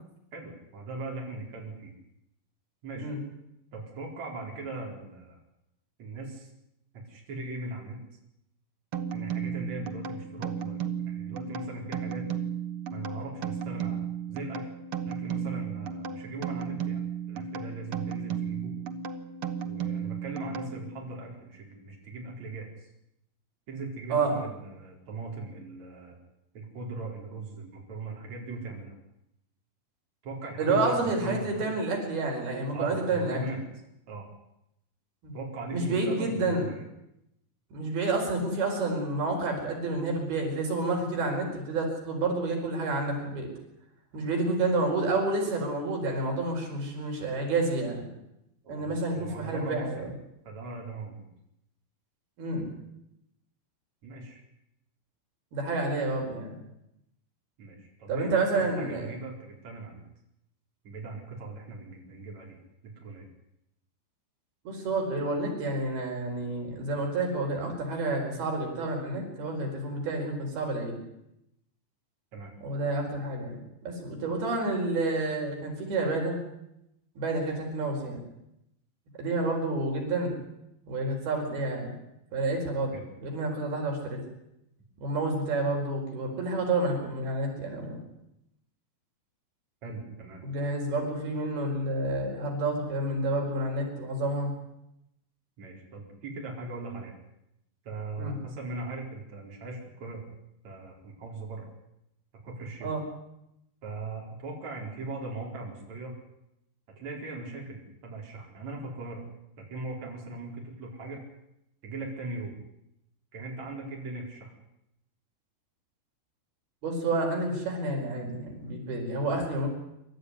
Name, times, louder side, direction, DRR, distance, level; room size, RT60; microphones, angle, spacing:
voice 1, 0.3-1.9 2.8-3.1 3.7-5.4 6.0-6.5 6.9-8.0 9.1-10.8 11.1-12.3 12.9-14.0 14.3-14.7 15.0-17.0 17.3-18.8 19.6-22.9 23.7-26.2 26.5-29.0 30.2-31.7 32.7-33.6 34.1-34.3 35.3-36.8 48.6-50.1 50.4-51.3 54.0-54.4 57.6-60.0 60.8-62.6 62.8-63.3 72.3-72.5 82.9-83.1 89.8-90.4 95.6-97.1 97.9-100.3 100.6-101.7 102.4-102.9 103.8-106.2 107.0-109.2 109.6-111.2 111.8-112.5 113.3-114.5, right 2 dB, 50° right, -1 dB, 5.7 m, -39 dB
sound 1, 8.9-21.1, right 7 dB, 65° right, 1.4 m, -34 dB
voice 2, 30.6-33.4 35.2-35.3 35.7-36.6 37.7-43.5 44.1-48.0 48.7-50.1 52.4-52.7 55.5-56.5 58.1-59.1 64.6-71.0 72.6-76.4 77.2-78.2 79.2-80.4 80.9-81.9 82.3-82.9 83.2-84.2 85.0-88.0 90.4-94.5 98.2-98.4 102.8-103.0 116.8-119.7, right 2 dB, 80° right, 1 dB, 6.8 m, -29 dB
27.0 x 13.5 x 9.8 m, 0.84 s
omnidirectional pair, 4.3 m